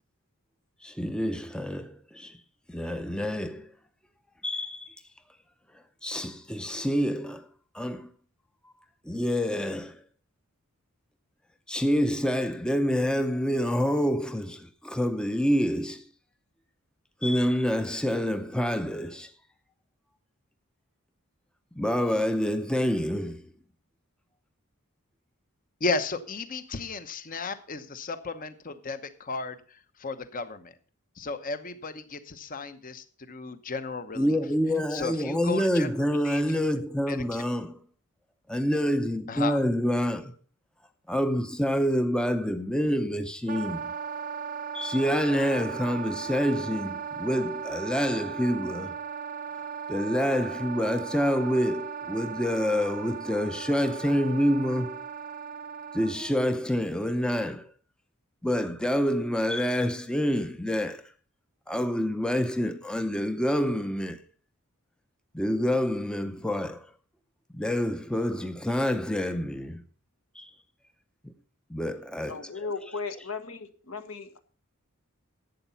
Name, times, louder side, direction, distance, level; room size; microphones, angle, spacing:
voice 1, 0.8-2.4 2.7-3.7 4.4-4.9 6.0-7.5 7.7-8.1 9.1-10.0 11.7-16.0 17.2-19.3 21.8-23.4 34.2-37.8 38.5-40.3 41.1-43.9 44.7-48.9 49.9-55.0 55.9-57.7 58.4-61.0 61.7-64.2 65.3-66.9 67.5-69.8 70.4-70.5 71.2-71.3 71.7-72.4, equal, 5° left, 0.6 m, -27 dB
voice 2, 25.8-30.7 31.2-34.4 34.9-35.9 36.2-36.4 37.1-37.4 39.3-39.6, left 4 dB, 40° left, 0.9 m, -34 dB
Wind instrument woodwind instrument, 43.5-56.4, right 6 dB, 40° right, 0.7 m, -37 dB
voice 3, 72.3-74.4, left 4 dB, 65° left, 1.3 m, -36 dB
11.5 x 8.2 x 5.6 m
head